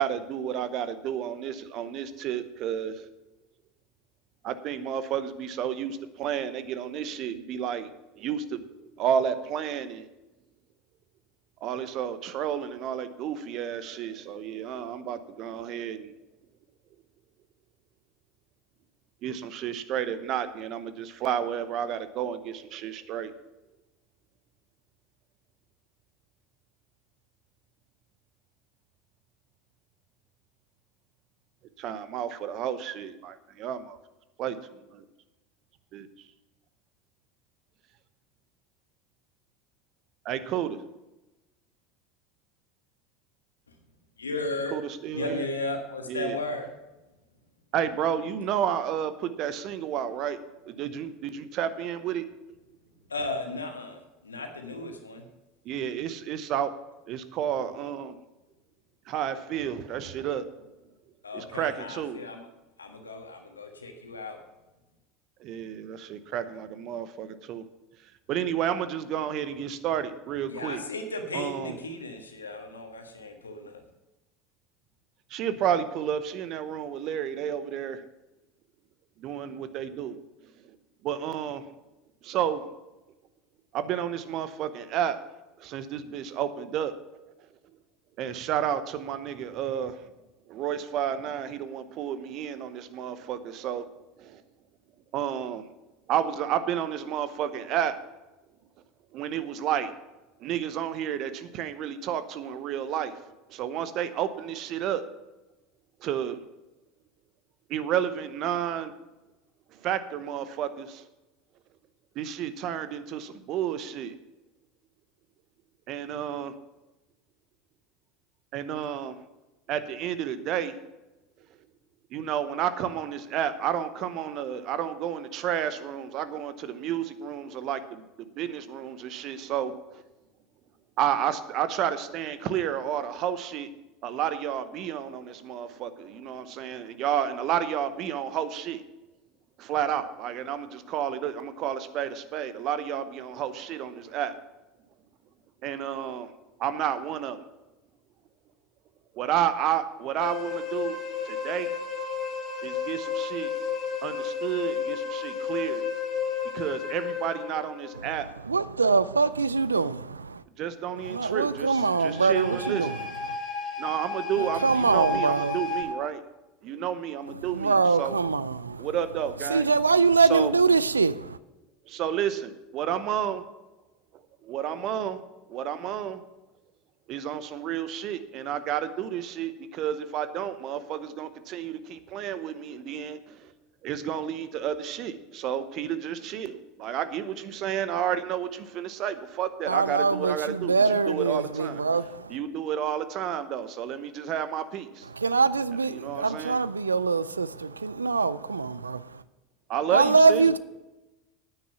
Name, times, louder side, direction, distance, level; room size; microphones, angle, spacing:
voice 1, 0.0-3.1 4.4-7.9 8.2-10.1 11.6-16.1 19.2-23.3 31.8-34.0 34.4-34.6 34.9-35.0 35.9-36.1 40.2-40.8 44.7-45.5 46.1-46.4 47.7-50.4 50.7-52.3 55.6-56.7 57.1-58.2 59.1-60.5 61.3-62.2 65.4-67.6 68.3-70.8 71.3-71.7 75.3-78.1 79.2-80.2 81.0-81.7 82.2-82.7 83.7-85.2 85.6-86.9 88.2-90.1 90.5-93.8 94.2-94.4 95.1-95.7 96.1-98.0 99.1-99.9 100.4-105.0 106.0-106.4 107.7-108.9 109.8-111.1 112.1-114.1 115.9-116.5 118.5-119.2 119.7-120.8 122.1-130.0 131.0-133.7 134.0-138.8 139.6-144.4 145.6-146.3 146.6-147.4 149.1-151.0 151.2-151.7 152.6-153.5 154.0-155.8 156.5-158.3 160.6-163.0 163.8-166.2 166.6-168.2 168.8-169.7 170.3-170.6 171.9-173.4 174.4-175.2 175.5-176.2 177.1-183.5 183.8-191.8 192.3-195.1 195.9-196.6 199.7-200.6, right 9 dB, 50° right, 0.9 m, -31 dB
voice 2, 44.2-44.8 45.1-46.7 53.1-55.2 61.2-62.5 62.8-64.4 70.5-73.8, left 2 dB, 85° left, 1.5 m, -35 dB
sound 1, 150.2-158.0 161.8-165.8, left 5 dB, 40° left, 2.8 m, -32 dB
voice 3, 158.4-160.4 161.0-163.0 164.4-165.6 167.5-168.9 169.5-171.4 189.7-192.4 195.1-199.2 199.9-200.6, right 4 dB, 90° right, 0.3 m, -23 dB
9.5 x 9.1 x 5.7 m
hypercardioid pair, 75°, 0 cm